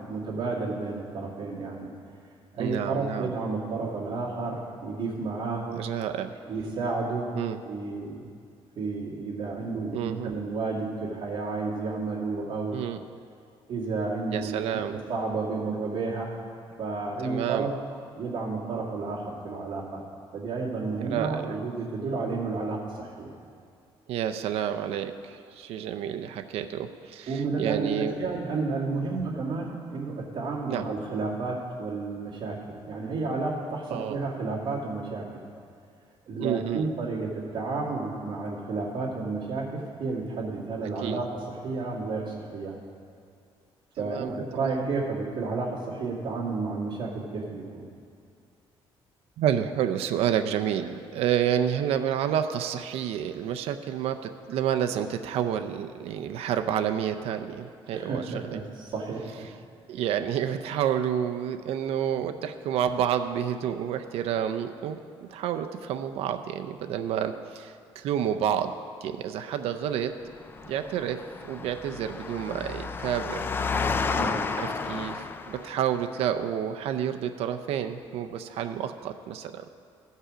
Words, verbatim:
متبادل بين الطرفين يعني، أي نعم، طرف نعم. يدعم الطرف الآخر، يقف معاه، رائع. يساعده إمم. في في إذا عنده اهم. مثلًا واجب في الحياة عايز يعمله، أو إمم. إذا عنده يا سلام! مشكلة صعبة بيمر بيها، فأي تمام. طرف يدعم الطرف الآخر في العلاقة، فدي أيضًا مهمة رائع. تدل تدل على إنه العلاقة صحية. يا سلام عليك! شيء جميل اللي حكيته. ومن ال من يعني الأشياء ال المهمة كمان إنه التعامل مع نعم. الخلافات والمشاكل، يعني أي علاقة تحصل آه. فيها خلافات ومشاكل، لكن اهم. طريقة التعامل مع الخلافات والمشاكل هي اللي بتحدد هل أكيد. العلاقة صحية أم غير صحية. تمامًا، فأنت في رأيك تمامًا. كيف في العلاقة الصحية التعامل مع المشاكل كيف بيكون؟ حلو، حلو، سؤالك جميل. آآ يعني هلّأ بالعلاقة الصحية المشاكل ما بتت ما لازم تتحول يعني لحرب عالمية تانية، هي أول شغلة. صحيح. يعني بتحاولوا إنه تحكوا مع بعض بهدوء واحترام، وتحاولوا تفهموا بعض يعني بدل ما تلوموا بعض، يعني إذا حدا غلط يعترف وبيعتذر بدون ما يكابر، عرفت كيف؟ بتحاولوا تلاقوا حل يرضي الطرفين، مو بس حل مؤقت مثلًا.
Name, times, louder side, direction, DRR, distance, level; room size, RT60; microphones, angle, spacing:
voice 1, 0.1-1.9 2.5-5.8 6.5-7.3 7.6-8.3 8.8-12.7 13.7-14.6 14.9-16.3 16.8-17.7 18.1-20.0 20.3-23.3 27.3-35.4 36.3-42.7 44.0-47.8 57.9-59.5 74.1-74.4, right 3 dB, 50° right, -5 dB, 2.3 m, -31 dB
voice 2, 2.6-3.3 5.7-6.4 7.3-7.6 9.9-10.3 12.7-13.0 14.3-15.0 17.2-17.7 21.0-21.6 24.1-28.3 30.7-30.8 33.9-34.2 36.4-36.9 41.0-41.2 44.0-44.8 49.4-58.6 59.9-68.7 69.0-70.1 70.6-73.5 74.6-79.7, right 9 dB, 80° right, 7 dB, 0.5 m, -29 dB
Engine, 70.3-76.0, left 4 dB, 20° left, 0.3 m, -32 dB
15.5 x 5.5 x 5.0 m, 2.4 s
cardioid pair, 160°, 10 cm